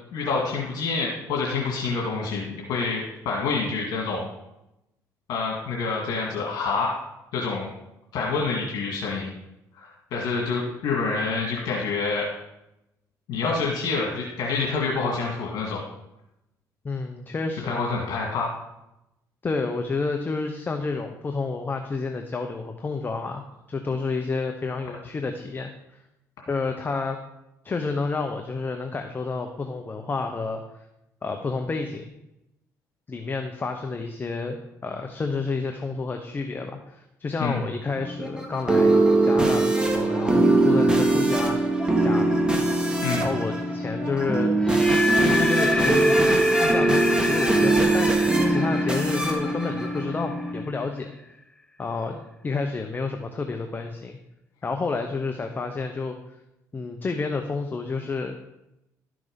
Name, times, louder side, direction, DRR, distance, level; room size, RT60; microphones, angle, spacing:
voice 1, 0.1-4.3 5.3-6.9 7.3-7.7 8.1-9.3 9.7-12.3 13.3-15.8 17.6-18.5 37.4-37.6 43.0-43.3, left 4 dB, 75° left, -2 dB, 2.0 m, -27 dB
voice 2, 16.8-17.8 19.4-26.0 26.5-27.2 27.6-30.6 31.2-32.1 33.1-41.6 42.0-42.4 43.2-44.5 45.2-46.2 46.6-51.1 51.8-54.2 54.6-56.2 56.7-58.4, left 4 dB, 30° left, 5 dB, 0.9 m, -30 dB
sound 1, 37.9-50.6, right 2 dB, 15° right, 2.0 m, -22 dB
sound 2, 44.6-50.6, left 2 dB, 15° left, 0.5 m, -28 dB
12.5 x 6.2 x 5.3 m, 0.89 s
cardioid pair, 100°, 7 cm